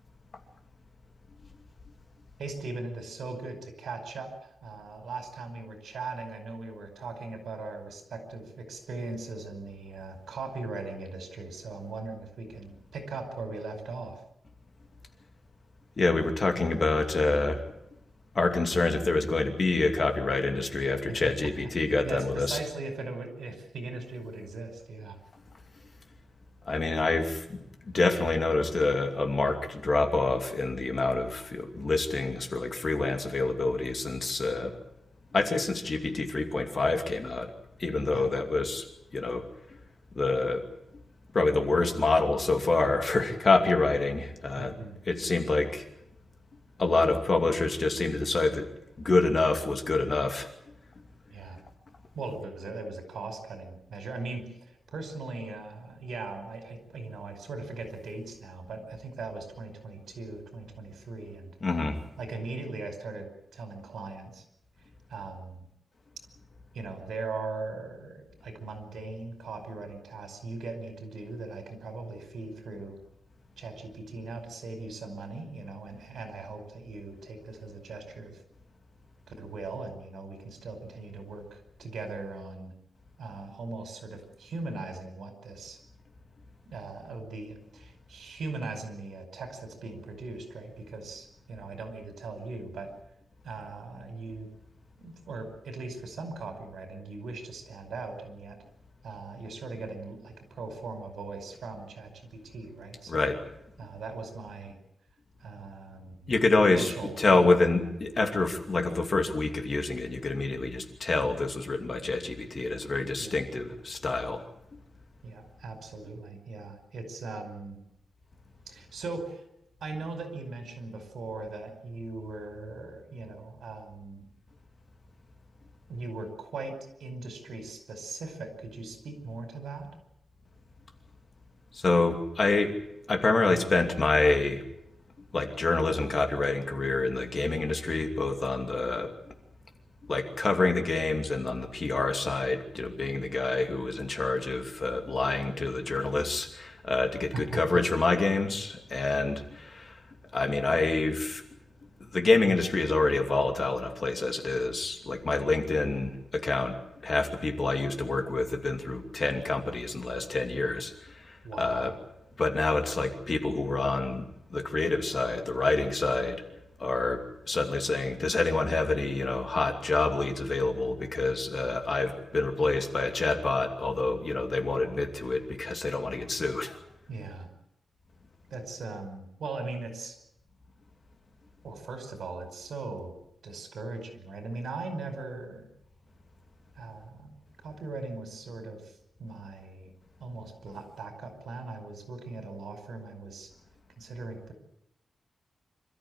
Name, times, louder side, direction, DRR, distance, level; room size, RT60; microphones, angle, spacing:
voice 1, 2.4-14.2 22.0-25.2 38.1-38.3 44.6-45.0 51.3-51.6 52.1-61.6 62.2-64.4 65.1-65.6 66.7-73.0 73.6-78.4 79.3-82.7 83.2-85.8 86.7-92.9 93.4-94.5 95.0-98.6 99.0-103.2 103.8-104.8 105.4-106.3 106.6-107.6 113.2-113.4 115.2-117.8 118.7-119.4 119.8-124.3 125.9-126.7 127.0-129.9 147.3-147.6 161.4-161.9 177.1-177.5 178.5-180.2 181.6-183.2 183.4-185.7 186.8-187.4 187.6-189.9 190.2-193.5 194.0-194.5, right 3 dB, 75° right, 7 dB, 5.2 m, -39 dB
voice 2, 16.0-17.7 18.3-22.6 26.6-27.6 27.8-34.8 35.3-37.5 37.8-38.9 39.1-39.8 40.1-40.6 41.3-44.7 45.1-45.9 46.8-48.7 49.0-50.5 61.6-62.0 103.1-103.4 106.3-114.5 131.7-132.7 133.1-134.6 135.3-139.3 140.1-150.0 150.3-151.4 152.0-161.9 162.4-164.2 164.5-166.4 166.8-176.8, left 3 dB, 35° left, 5 dB, 2.6 m, -27 dB
27.0 x 13.5 x 9.8 m, 0.81 s
wide cardioid pair, 175°, 0 cm